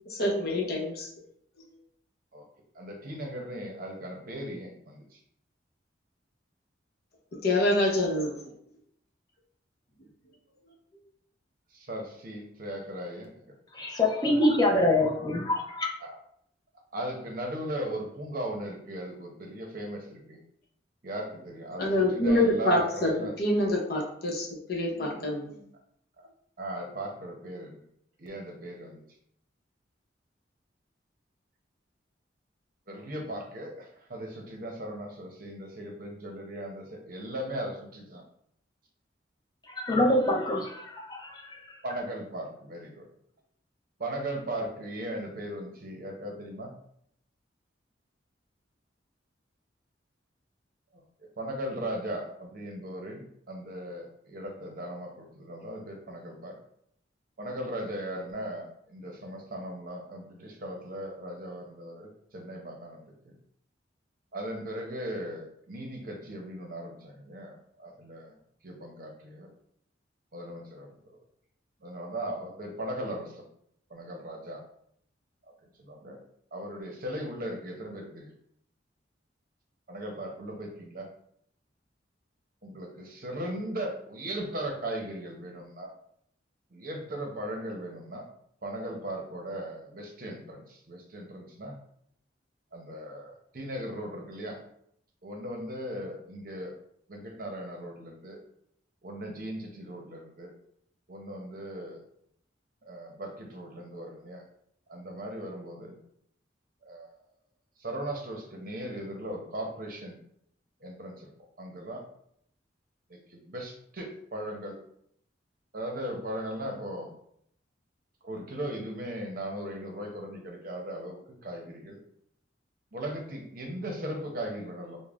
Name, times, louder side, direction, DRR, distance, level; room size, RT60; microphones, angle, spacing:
voice 1, 0.1-1.1 7.3-8.4 21.8-23.1 23.4-25.5, left 1 dB, 55° left, -1 dB, 0.8 m, -26 dB
voice 2, 2.7-5.2 11.7-13.4 13.7-13.8 16.0-16.2 16.9-20.4 21.0-23.4 26.2-26.3 26.6-27.8 28.2-29.0 32.9-38.2 41.8-43.1 44.0-46.7 50.9-56.6 57.4-63.3 64.3-68.3 68.6-69.5 70.3-71.2 71.8-73.4 73.9-74.6 75.6-76.2 76.5-78.3 79.9-81.1 82.6-85.9 86.7-88.3 88.6-91.8 92.7-94.6 95.2-96.7 97.1-98.4 99.0-100.5 101.1-102.0 102.8-104.4 104.9-106.0 106.8-107.3 107.8-110.2 110.8-111.3 111.6-112.0 113.1-114.7 115.7-117.1 118.2-122.0 122.9-125.0, right 1 dB, 50° right, 1 dB, 0.7 m, -38 dB
voice 3, 13.7-15.9 39.7-41.6, left 1 dB, 25° left, -1 dB, 0.5 m, -25 dB
5.2 x 2.1 x 2.4 m, 0.69 s
head